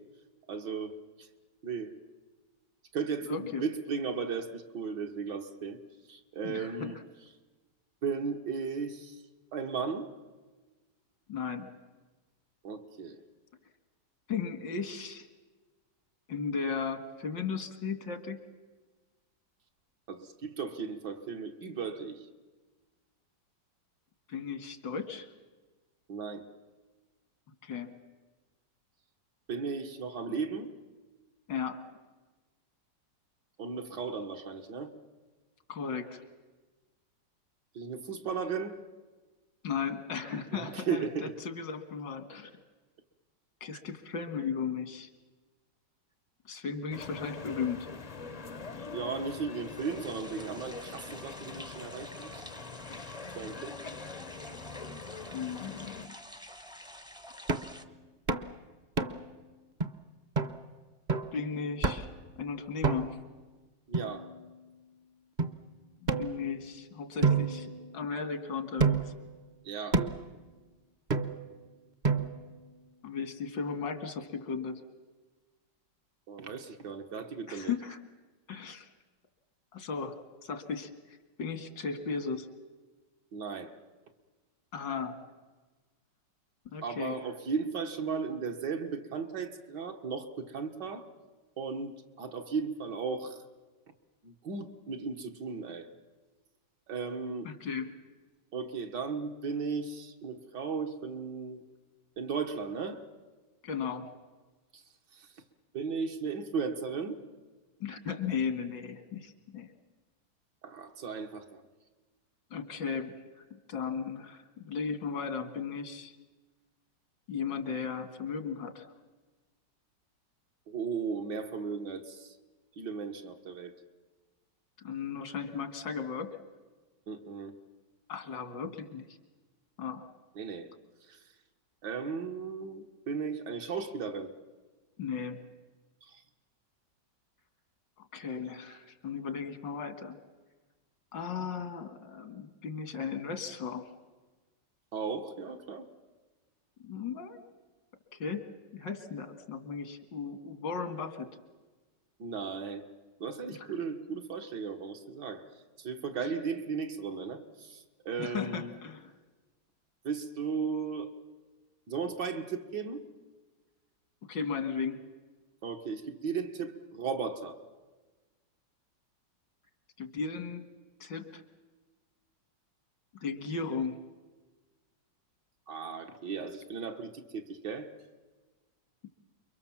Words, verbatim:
Also, nee. Ich könnte jetzt okay. einen Witz bringen, aber der ist nicht cool, deswegen lass es den. Ähm, bin ich ein Mann? Nein. Okay. Bin ich in der Filmindustrie tätig? Also es gibt auf jeden Fall Filme über dich. Bin ich deutsch? Nein. Okay. Bin ich noch am Leben? Ja. Und eine Frau dann wahrscheinlich, ne? Korrekt. Bin ich eine Fußballerin? Nein. Okay. Der Zug ist abgefahren. Okay, es gibt Filme über mich. Deswegen bin ich wahrscheinlich berühmt. Ja, nicht wegen den Film, sondern wegen anderen krassen Sachen, die Menschen erreichen. So, okay. Bin ich ein Unternehmer? Ja. Bin ich hauptsächlich Amerika unterwegs? Ja. Habe ich die Firma Microsoft gegründet? Oh, weiß ich gar nicht. Wer hat die gegründet? Achso, sagte ich, bin ich Jeff Bezos? Nein. Aha. Okay. Aber auf jeden Fall schon mal in derselben Bekanntheitsgrad, noch bekannter und hat auf jeden Fall auch gut mit ihm zu tun, ey. Ähm, okay. Okay, dann bin ich eine Frau, ich bin in Deutschland, ne? Genau. Bin ich eine Influencerin? nee, nee, nee, nicht, nee. Ah, zu einfach. Okay, dann lege ich mal weiter. Bin ich jemand, der Vermögen hat? Oh, mehr Vermögen als viele Menschen auf der Welt. Dann wahrscheinlich Mark Zuckerberg? Mhm. Ach, la, wirklich nicht. Ah. Nee, nee. Ähm, bin ich eine Schauspielerin? Nee. Okay, dann überlege ich mal weiter. Ah, bin ich ein Investor? Auch, ja, klar. Okay, wie heißt denn das noch? Bin ich Warren Buffett? Nein. Du hast ja echt coole, coole Vorschläge, aber muss ich sagen. Das wäre voll geile Ideen für die nächste Runde, ne? Ähm, bist du... Sollen wir uns beiden einen Tipp geben? Okay, meinetwegen. Okay, ich gebe dir den Tipp Roboter. Ich gebe dir den Tipp Regierung. Ah, okay, also ich bin in der Politik tätig, gell?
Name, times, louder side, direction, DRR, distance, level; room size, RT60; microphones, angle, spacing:
voice 1, 0.5-1.3 1.6-1.9 2.9-5.8 6.1-7.0 8.0-9.2 9.5-10.1 12.6-13.2 20.1-22.3 26.1-26.5 29.5-30.7 33.6-34.9 37.7-38.8 40.5-41.3 48.8-52.4 53.4-53.8 63.9-64.3 69.6-70.1 76.3-77.7 83.3-83.7 86.8-91.1 91.6-93.4 94.2-95.9 96.9-97.5 98.5-101.6 102.2-103.0 104.7-104.8 105.1-105.3 105.7-107.2 110.6-111.6 120.7-122.4 122.8-123.8 127.1-127.6 130.4-130.7 131.1-131.2 131.8-134.3 136.0-136.2 144.9-145.9 152.2-152.9 153.2-155.4 155.8-158.7 160.0-161.1 161.9-163.0 165.6-167.6 175.7-177.9, right 5 dB, 75° right, 4 dB, 2.2 m, -36 dB
voice 2, 3.3-3.6 6.4-7.0 11.3-11.7 14.3-15.3 16.3-18.4 24.3-25.3 27.6-27.9 31.5-31.8 35.7-36.2 39.6-42.6 43.6-45.1 46.5-47.9 55.3-56.1 61.3-62.1 62.4-63.2 66.2-69.1 73.0-74.8 77.5-78.0 78.5-78.9 79.7-82.5 84.7-85.2 86.7-87.2 97.4-97.9 103.6-104.1 107.8-109.7 112.5-113.2 113.5-116.1 117.3-118.9 124.8-126.4 128.1-129.2 129.8-130.1 135.0-135.4 138.1-140.2 141.1-143.9 146.8-147.4 148.1-151.3 153.5-153.7 158.2-159.1 164.3-165.0 170.0-170.7 171.0-171.4 173.2-174.0 179.0-179.1, left 5 dB, 90° left, 9 dB, 2.5 m, -36 dB
sound 1, 46.9-56.1, left 4 dB, 45° left, 0.5 m, -43 dB
sound 2, 49.6-57.8, equal, 5° right, 0.6 m, -49 dB
sound 3, 57.5-57.8 58.3-58.5 59.0-59.3 59.8-59.9 60.4-60.6 61.1-61.4 61.8-62.2 62.8-63.3 63.9-64.7 65.4-65.5 66.1-66.8 67.2-68.3 68.8-69.2 69.9-70.3 71.1-71.6 72.0-72.6, right 4 dB, 35° right, 0.8 m, -30 dB
29.0 x 23.0 x 7.3 m, 1.3 s
omnidirectional pair, 1.9 m